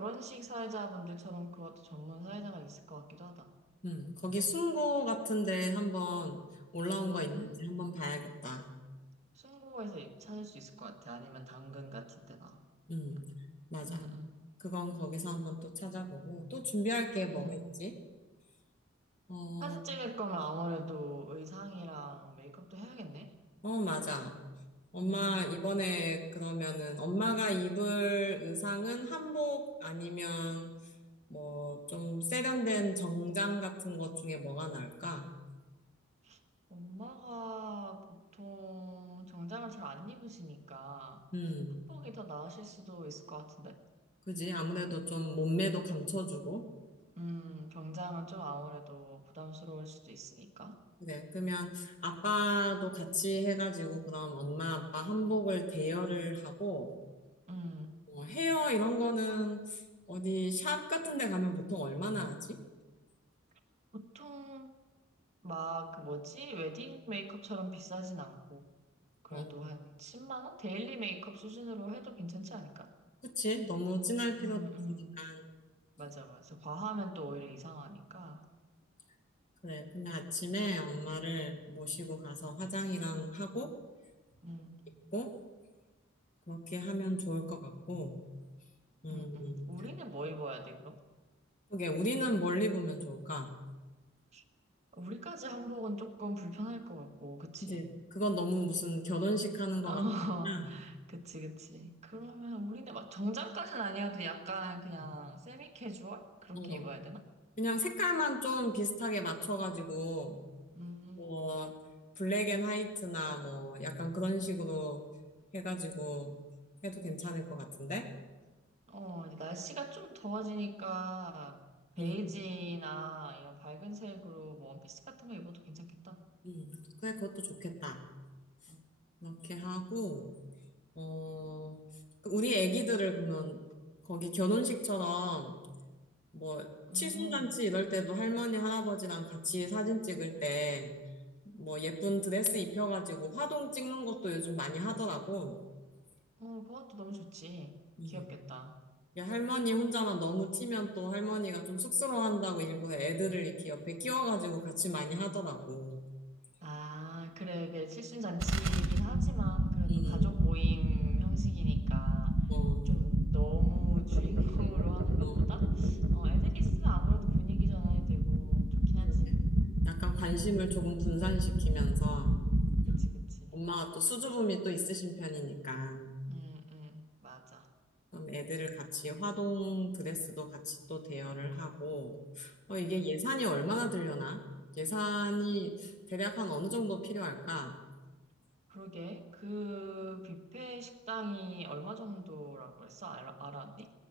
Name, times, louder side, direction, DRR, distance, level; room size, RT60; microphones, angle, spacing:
voice 1, 0.0-3.5 7.1-7.6 9.3-12.6 13.9-14.3 17.3-17.8 19.6-23.3 25.0-25.4 36.2-36.4 36.7-41.2 41.9-43.8 47.2-50.8 57.5-58.0 63.9-64.7 65.4-68.6 69.2-72.9 74.4-75.3 76.0-78.4 84.4-84.8 89.1-91.0 94.3-94.4 94.9-97.9 99.8-107.2 110.7-111.3 118.9-121.7 122.0-126.2 128.7-128.8 136.9-137.6 146.4-147.8 148.0-148.8 156.6-162.4 162.8-169.4 172.9-173.6 176.3-177.7 182.8-183.0 188.7-193.9, right 1 dB, 35° right, 4 dB, 1.7 m, -43 dB
voice 2, 3.8-6.4 6.7-8.7 12.9-13.3 13.7-14.0 14.6-17.9 19.3-19.8 23.6-24.4 24.9-30.7 31.3-35.4 41.3-41.8 44.3-46.6 51.0-56.9 58.1-59.8 60.1-62.6 69.3-69.5 73.4-74.6 75.2-75.4 79.6-83.7 85.1-85.3 86.5-88.2 89.0-89.8 91.7-93.6 97.6-100.7 105.0-105.1 106.5-106.9 107.6-110.5 111.2-111.7 112.2-115.0 115.5-116.4 116.8-118.1 122.0-122.2 126.4-128.1 129.2-130.3 131.0-131.8 132.2-133.6 134.1-135.6 136.3-136.7 136.9-141.0 141.5-145.6 148.0-148.3 149.2-156.0 159.9-160.3 162.5-163.0 165.2-165.4 169.0-169.4 169.8-172.4 173.5-176.1 178.1-184.4 184.8-187.8, equal, 40° left, 4 dB, 2.4 m, -35 dB
sound 1, 158.4-173.1, right 1 dB, 80° right, 1.5 m, -29 dB
21.0 x 17.5 x 7.8 m, 1.2 s
head